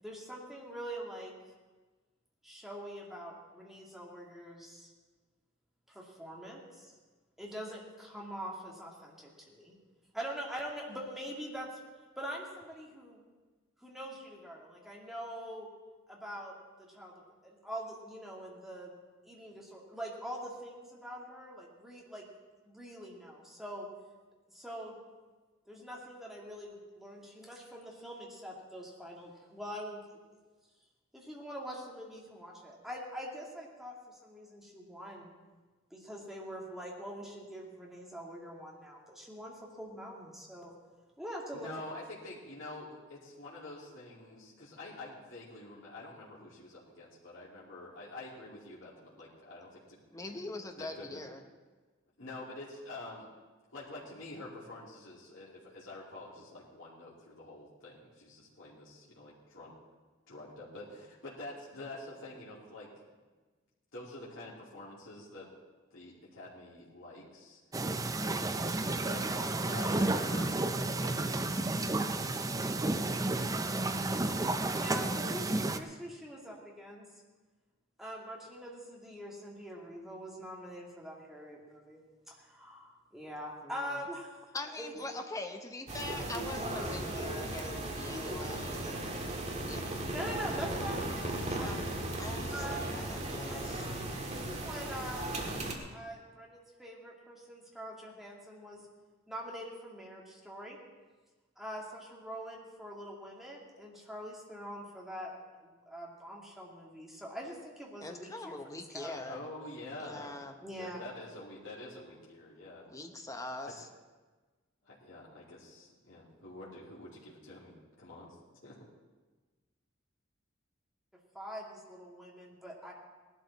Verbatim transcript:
There's something really like showy about Renee Zellweger's performance. It doesn't come off as authentic to me. I don't know, I don't know, but maybe that's, but I'm somebody who who knows Judy Garland. Like, I know about the child, and all the, you know, and the eating disorder, like all the things about her, like, re, like really know. So, so there's nothing that I really learned too much from the film except those final, well, I will, if you want to watch the movie, you can watch it. I, I guess I thought for some reason she won because they were like, well, we should give Renee Zellweger one now, but she won for Cold Mountain, so we have to look. No, I think they, you know, it's one of those things, because I, I vaguely remember, I don't remember who she was up against, but I remember, I, I agree with you about the, like, I don't think... The, Maybe it was a bad year. No, but it's, um, like, like to me, her performance is, if, as I recall, it's just like one note through the whole thing. She's just playing this, you know, like drunk, drugged up. But, but that's, that's the thing, you know, like, those are the kind of performances that the Academy likes. Here's who she was up against. Um, Martina, this is the year Cindy Arriva was nominated for that Harriet movie. Yeah. Um, I mean, well, okay, to be fair, I wasn't a big fan. No, no, no, that's fine. When uh, Brendan's favorite person, Scarlett Johansson, was nominated for Marriage Story. Uh, Saoirse Ronan for Little Women, and Charlize Theron for that uh, Bombshell movie. So I just think it was it's a weak kind year. Of a weak year. Oh yeah. Yeah. yeah. yeah. That is a weak. That is a weak year. Yeah. Weak sauce. I, I, yeah. I guess. Yeah. Who would you, who would you give it to? I mean, come on. Five is Little Women, but I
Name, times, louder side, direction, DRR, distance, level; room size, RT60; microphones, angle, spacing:
voice 1, 0.0-1.3 2.4-4.9 5.9-6.9 7.4-9.8 10.1-11.8 12.2-13.2 13.8-15.7 16.1-18.9 19.2-22.3 22.6-23.9 24.5-25.0 25.7-30.0 30.3-30.4 31.1-35.3 35.9-40.7 41.2-41.7 74.7-77.1 78.0-82.0 82.3-84.4 84.8-85.0 90.1-91.7 92.5-92.8 93.5-95.5 95.9-98.8 99.3-100.8 101.6-105.3 105.6-108.6 108.9-109.2 110.6-111.0 121.3-122.9, equal, ahead, -3 dB, 2.2 m, -44 dB
voice 2, 41.5-50.0 50.3-50.4 50.8-51.2 52.2-53.3 53.7-59.7 60.3-62.9 63.9-65.5 65.9-67.6 68.2-70.5 70.8-74.3 109.1-110.4 110.7-112.9 113.6-113.7 114.8-118.4 118.6-118.9, left 2 dB, 75° left, -7 dB, 2.7 m, -47 dB
voice 3, 50.1-51.4 83.8-84.0 84.5-89.0 89.7-90.1 91.4-91.9 92.2-93.9 108.0-109.4 110.0-110.5 112.9-113.9, left 2 dB, 15° left, 5 dB, 1.0 m, -43 dB
sound 1, 67.7-75.8, right 2 dB, 15° right, 0.5 m, -32 dB
sound 2, 85.9-95.7, right 1 dB, 35° right, 1.7 m, -36 dB
18.0 x 12.0 x 4.1 m, 1.3 s
head